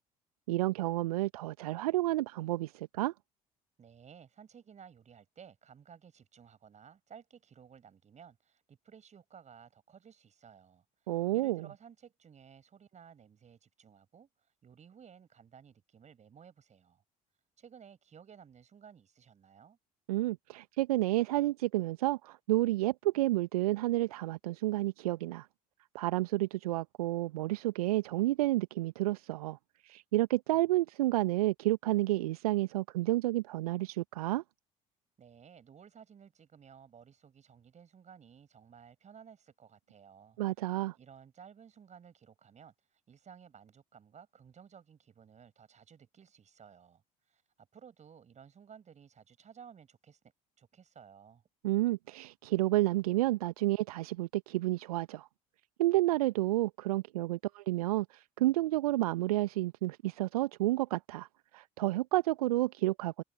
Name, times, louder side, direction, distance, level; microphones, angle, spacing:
voice 1, 0.5-3.1 11.1-11.7 20.1-25.5 25.9-29.6 29.8-34.4 40.4-41.0 51.6-55.3 55.8-61.3 61.5-63.2, right 17 dB, 70° right, 1.3 m, -30 dB
voice 2, 3.8-14.3 14.6-17.0 17.6-19.8 35.2-40.4 40.7-47.0 47.3-47.4 47.7-50.2 50.6-51.4, right 7 dB, 35° right, 7.7 m, -56 dB
figure-of-eight pair, 60°, 20 cm